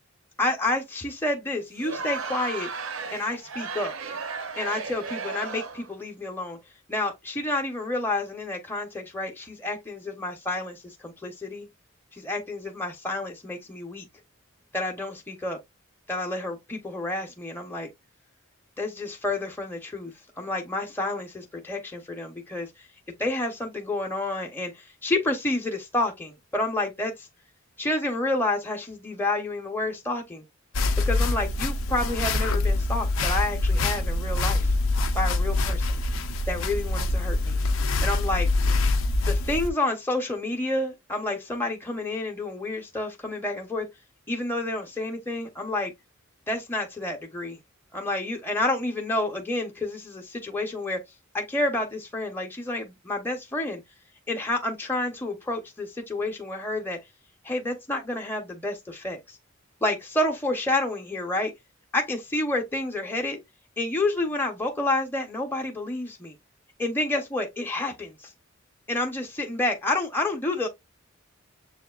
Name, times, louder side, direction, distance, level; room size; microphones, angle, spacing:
voice 1, 0.4-2.7 3.1-3.9 4.6-6.6 6.9-11.7 12.1-14.1 14.7-15.6 16.1-17.9 18.8-22.7 23.2-27.3 27.8-30.4 31.0-34.7 35.1-36.0 36.5-37.6 38.0-38.5 39.2-43.9 44.3-45.9 46.5-47.6 47.9-51.0 51.3-53.8 54.3-57.0 57.4-59.4 59.8-61.5 61.9-63.4 63.8-66.4 66.8-68.3 68.9-70.7, left 2 dB, 10° left, 0.8 m, -29 dB
Crowd, 1.7-5.9, right 5 dB, 75° right, 0.7 m, -35 dB
sound 1, 30.7-39.7, left 2 dB, 80° left, 0.6 m, -25 dB
7.1 x 2.5 x 2.3 m
head